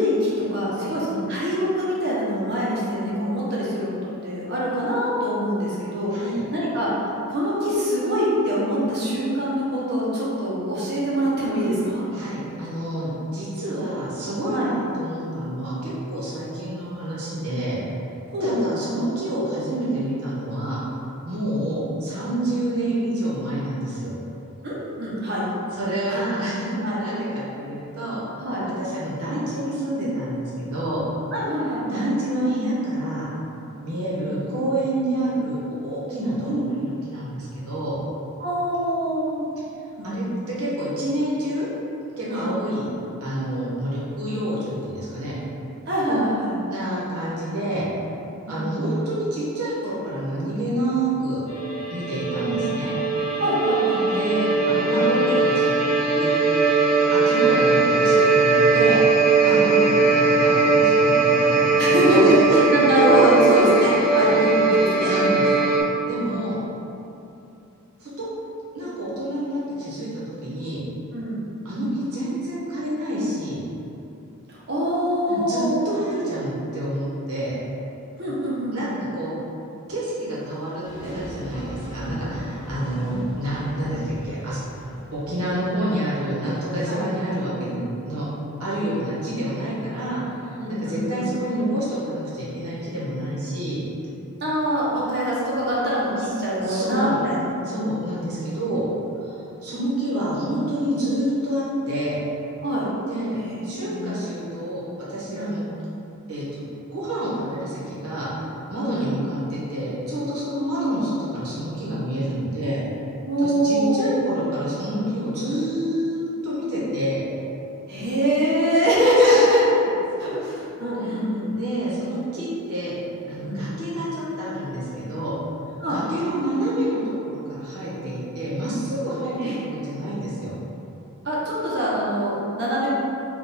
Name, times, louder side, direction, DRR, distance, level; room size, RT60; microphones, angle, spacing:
voice 1, 0.0-3.9 4.2-6.1 6.5-6.9 7.3-12.0 14.5-14.7 18.3-18.5 22.3-22.4 24.6-25.5 26.8-27.0 28.4-28.7 31.3-32.0 34.2-34.3 38.4-39.4 40.0-40.3 42.3-42.5 45.9-46.5 48.5-48.7 52.4-52.8 53.4-54.4 59.4-59.7 61.8-62.4 62.7-65.1 66.2-66.4 71.1-71.4 74.5-75.8 78.2-79.0 83.0-83.2 86.9-87.0 90.6-91.3 94.4-97.6 102.6-102.9 103.3-104.2 105.3-105.6 108.9-109.1 113.2-114.3 117.9-119.8 120.2-121.9 123.4-123.6 125.8-126.0 129.4-129.6 131.2-132.9, equal, 50° right, -6 dB, 0.9 m, -24 dB
voice 2, 6.1-6.4 12.1-17.8 18.4-20.8 21.2-24.1 25.7-28.2 28.8-31.0 31.9-33.3 33.8-38.0 39.6-39.7 40.0-41.7 42.2-42.9 43.2-45.4 46.1-46.2 46.7-47.9 48.5-51.4 51.9-52.9 54.1-56.4 57.1-59.0 59.4-62.8 63.5-63.6 64.2-64.5 65.0-65.7 66.0-66.6 68.0-68.3 68.7-70.8 71.6-73.6 75.3-77.6 78.7-79.3 79.9-84.6 85.1-88.2 88.6-93.8 96.2-96.3 96.6-97.2 97.6-98.8 99.2-102.2 103.1-103.4 103.6-105.7 106.3-106.6 106.9-108.3 108.7-112.8 113.4-117.2 119.2-119.8 120.1-120.4 121.0-122.9 123.3-125.3 125.9-127.0 127.3-130.6, right 1 dB, 90° right, -8 dB, 1.2 m, -28 dB
sound 1, 51.5-65.8, right 4 dB, 65° left, 0.6 m, -19 dB
sound 2, 80.8-85.5, equal, 35° left, 1.4 m, -38 dB
3.8 x 2.6 x 4.1 m, 2.8 s
head